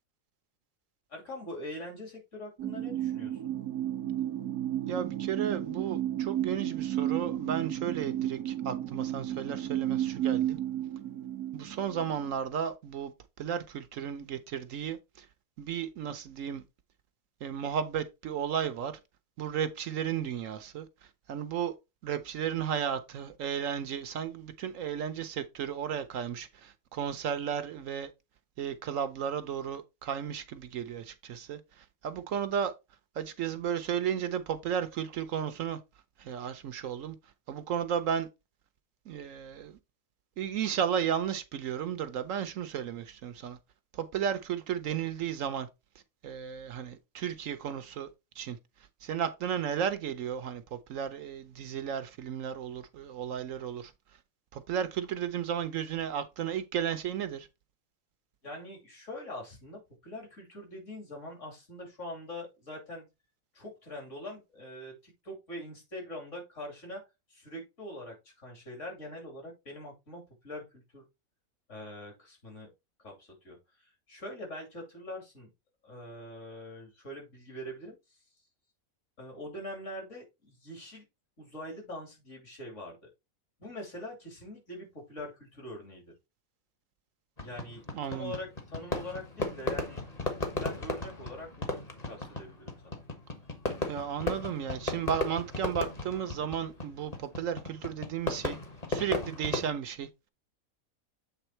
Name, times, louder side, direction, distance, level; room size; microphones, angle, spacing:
voice 1, 1.1-3.5 58.4-63.0 63.5-67.0 67.3-71.0 71.7-72.7 73.0-75.5 75.8-78.0 79.2-81.1 81.4-83.0 83.6-86.0 87.4-87.8 88.1-90.0 90.6-91.8 92.1-93.0, left 1 dB, 55° left, 3.2 m, -43 dB
sound 1, 2.6-12.4, right 12 dB, 90° right, 1.2 m, -33 dB
voice 2, 4.9-10.6 11.5-13.1 13.4-15.3 15.6-16.6 17.4-19.0 19.4-20.9 21.3-21.7 22.0-28.1 28.6-32.7 33.2-35.8 36.2-37.1 37.5-38.3 39.1-39.8 40.4-43.6 43.9-45.7 46.2-48.1 48.4-48.6 49.0-53.9 54.5-57.5 87.9-88.3 93.9-98.6 98.9-100.1, right 8 dB, 65° right, 1.0 m, -34 dB
Fireworks, 87.4-99.7, left 2 dB, 30° left, 1.4 m, -36 dB
8.0 x 3.6 x 4.3 m
omnidirectional pair, 1.5 m